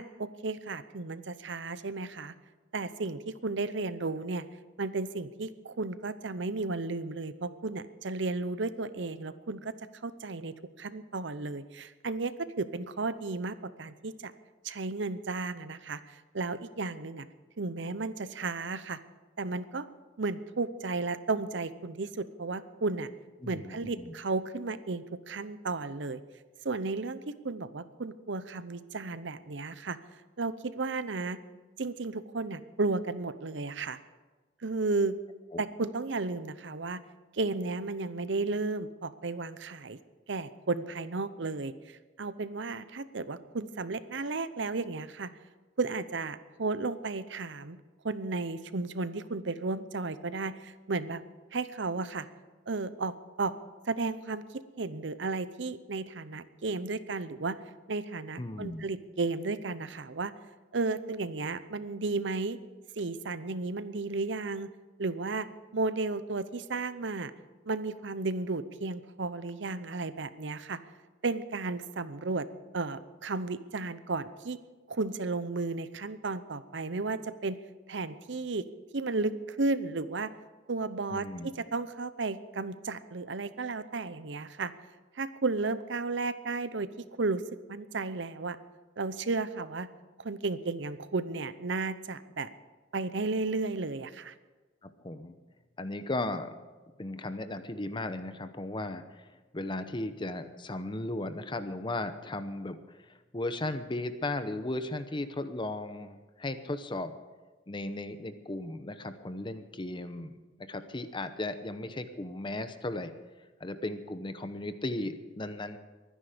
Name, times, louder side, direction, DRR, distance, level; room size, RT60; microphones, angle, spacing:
voice 1, 0.0-2.3 2.7-4.4 4.8-9.7 10.0-14.3 14.6-17.3 17.6-19.0 19.4-19.9 20.2-23.1 23.5-26.2 26.6-30.0 30.4-31.4 31.8-34.0 34.6-35.2 35.6-37.0 37.3-40.0 40.3-45.3 45.8-47.8 48.0-51.2 51.5-52.3 52.7-53.5 53.9-57.6 57.9-60.3 60.7-62.6 63.0-64.7 65.0-65.5 65.7-67.3 67.7-70.8 71.2-72.5 72.7-74.6 74.9-77.6 77.9-78.6 78.9-80.3 80.7-84.7 85.1-87.4 87.7-88.6 89.0-89.9 90.2-92.5 92.9-94.3, right 3 dB, 70° right, 13 dB, 0.7 m, -33 dB
voice 2, 23.4-24.1 35.5-35.6 58.4-58.8 81.1-81.5 94.8-95.4 95.8-96.5 97.0-99.3 99.5-102.8 103.1-107.2 107.7-113.1 113.6-115.8, left 2 dB, 25° left, 10 dB, 0.8 m, -36 dB
23.0 x 10.0 x 5.1 m, 1.2 s
head